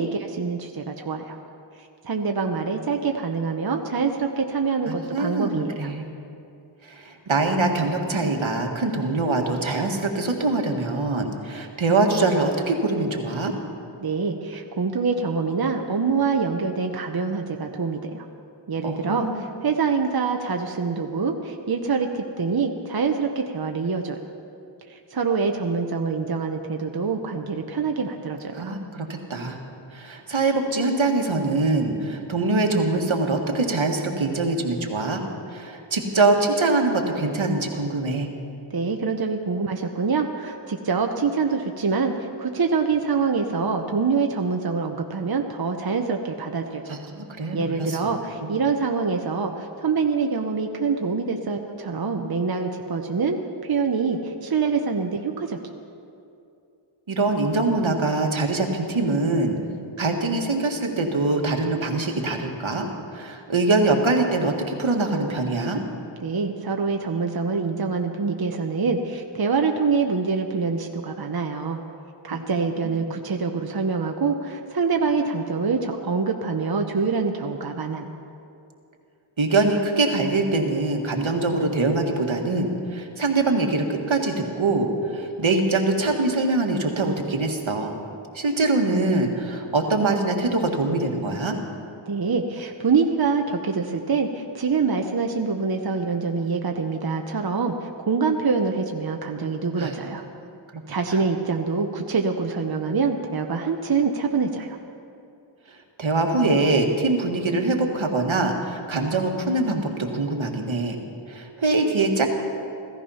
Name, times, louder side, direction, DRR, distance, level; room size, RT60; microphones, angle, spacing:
voice 1, 0.0-1.4 1.8-5.9 14.0-18.3 18.7-24.2 24.9-28.7 38.7-47.0 47.5-55.6 66.2-71.8 72.2-78.1 92.1-100.2 100.9-104.8, right 5 dB, 50° right, 4 dB, 0.9 m, -25 dB
voice 2, 4.9-6.1 6.8-13.5 18.8-19.4 28.5-29.6 29.9-35.2 35.5-38.3 46.9-48.0 48.4-48.5 57.1-59.6 60.0-62.9 63.1-65.8 72.3-72.5 79.4-87.9 88.3-91.6 99.8-99.9 101.1-101.2 105.7-111.0 111.3-112.3, right 2 dB, 70° right, 2 dB, 1.8 m, -23 dB
15.5 x 14.5 x 5.6 m, 2.6 s
wide cardioid pair, 65°, 48 cm